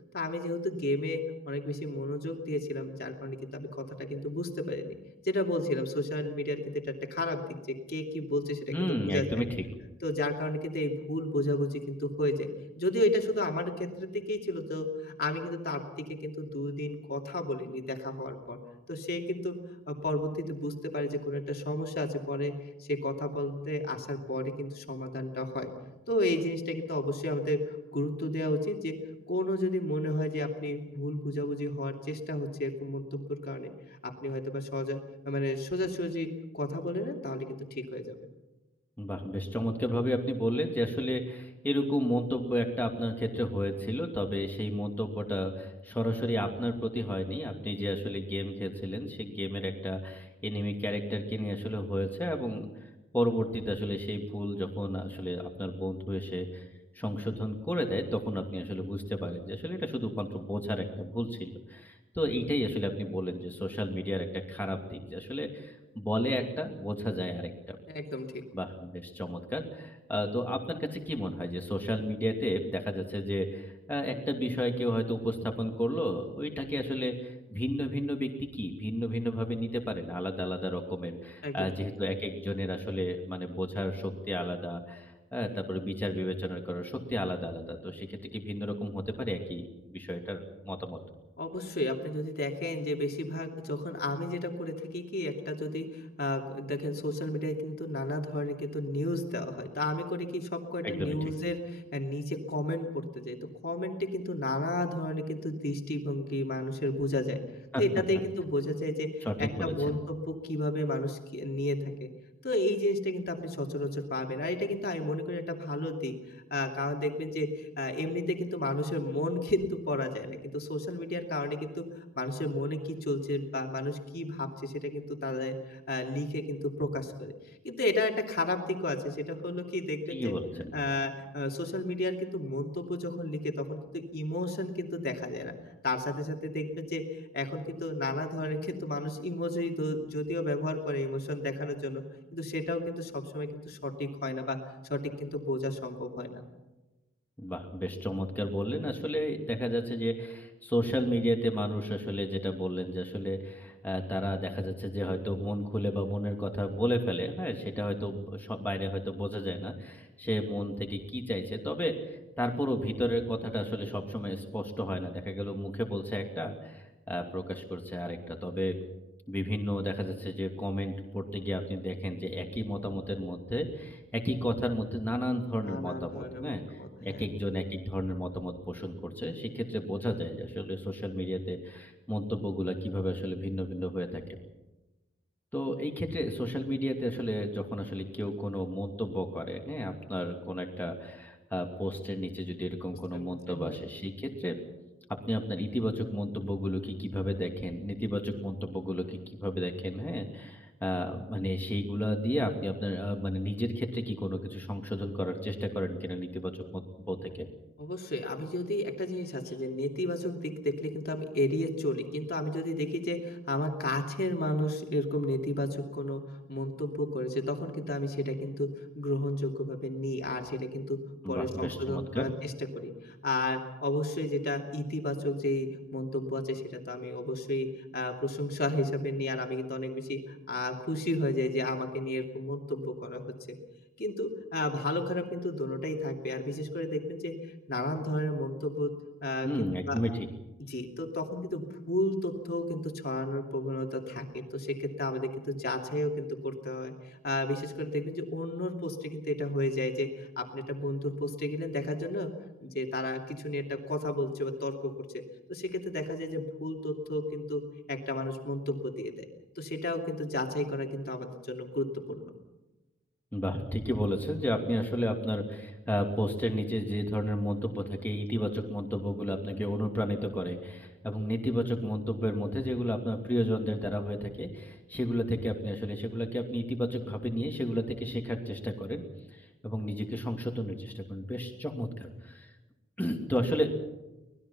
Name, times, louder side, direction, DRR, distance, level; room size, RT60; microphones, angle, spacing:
voice 1, 0.1-5.0 5.2-9.5 10.0-12.5 12.8-18.6 18.9-19.5 19.9-22.5 22.8-25.7 26.1-28.9 29.3-36.3 36.5-38.1 67.9-68.4 81.4-81.7 91.4-103.4 103.6-107.4 107.8-112.1 112.4-121.8 122.1-127.3 127.6-130.3 130.7-135.5 135.8-137.0 137.3-142.0 142.3-144.6 144.9-146.4 175.6-177.3 193.1-193.8 207.8-216.2 216.5-221.0 221.3-233.2 233.5-233.6 234.0-237.3 237.7-238.9 239.2-240.0 240.7-252.3 252.6-254.9 255.5-257.6 257.9-259.2 259.6-262.3, left 1 dB, 55° left, 3 dB, 2.8 m, -32 dB
voice 2, 8.7-9.5 39.0-52.7 53.1-56.6 56.9-67.8 68.5-91.0 100.8-101.2 107.7-107.8 109.3-110.0 130.1-130.7 147.4-168.7 169.3-184.2 185.5-194.6 195.2-207.5 221.2-222.3 239.4-240.1 263.3-279.0 279.3-282.5 283.0-283.7, equal, 10° left, 3 dB, 2.6 m, -32 dB
24.5 x 20.0 x 5.7 m, 1.0 s
head